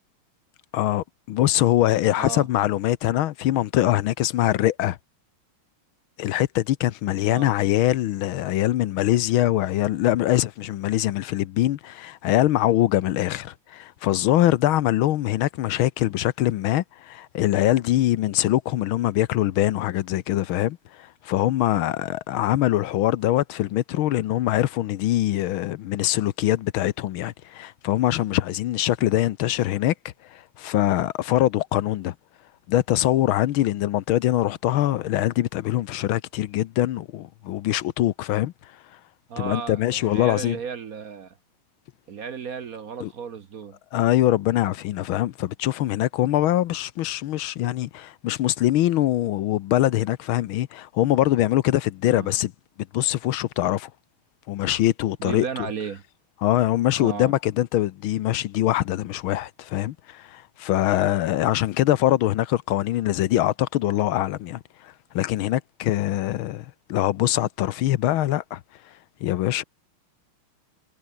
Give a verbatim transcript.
اه بص، هو اه. حسب معلومات انا في منطقة هناك اسمها الرقة. الحتة دي كانت مليانة اه. عيال عيال من ماليزيا، وعيال، لا من اسف مش من ماليزيا، من الفلبين. عيال معوجة من الاخر. فالظاهر ده عمل لهم هناك مشاكل بشكل ما. العيال دي من سلوكهم اللي هم بياكلوا البان وحاجات زي كده، فاهم؟ فهم عملوا الحوار دوت في المترو، لان هم عرفوا ان دي آه، من السلوكيات بتاعتهم يعني. فهم عشان مش عايزين الشكل ده ينتشر هناك، ففرضوا القانون ده. ده تصور عندي، لان المنطقة دي انا روحتها، العيال دي بتقابلهم في الشارع كتير جدا و- وبيشقطوك، فاهم؟ تبقى انت اه، ماشي والله العيال اللي العظيم. هي ال- العيال اللي هي الغلط خالص دول. ايوه ربنا يعافينا، فاهم؟ فبتشوفهم هناك وهم بقى مش مش مش يعني مش مسلمين و- وبلد هناك، فاهم ايه؟ هم برضو بيعملوا كده في الدرة، اه، بس بتبص في وشه بتعرفه، ومشيته بيبان وطريقته. عليه. اه يعني هو ماشي اه. قدامك كده، انت دي ماشي، دي واحدة، ده مش واحد، فاهم؟ فعشان كده فرضوا هناك القوانين اللي زي دي، اعتقد والله اعلم يعني. لكن هناك آه، لو هتبص على الترفيه بقى، لا يا باشا.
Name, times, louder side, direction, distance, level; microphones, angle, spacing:
voice 1, 0.7-5.0 6.2-29.9 30.3-32.1 32.7-38.5 39.4-40.6 43.0-43.1 43.9-52.5 52.9-53.9 54.5-55.5 56.4-68.6 69.2-69.6, left 14 dB, 75° left, 1.6 m, -23 dB
voice 2, 39.3-41.4 42.1-43.8 52.1-52.4 55.2-56.0 57.0-57.3, right 6 dB, 50° right, 1.3 m, -34 dB
omnidirectional pair, 2.3 m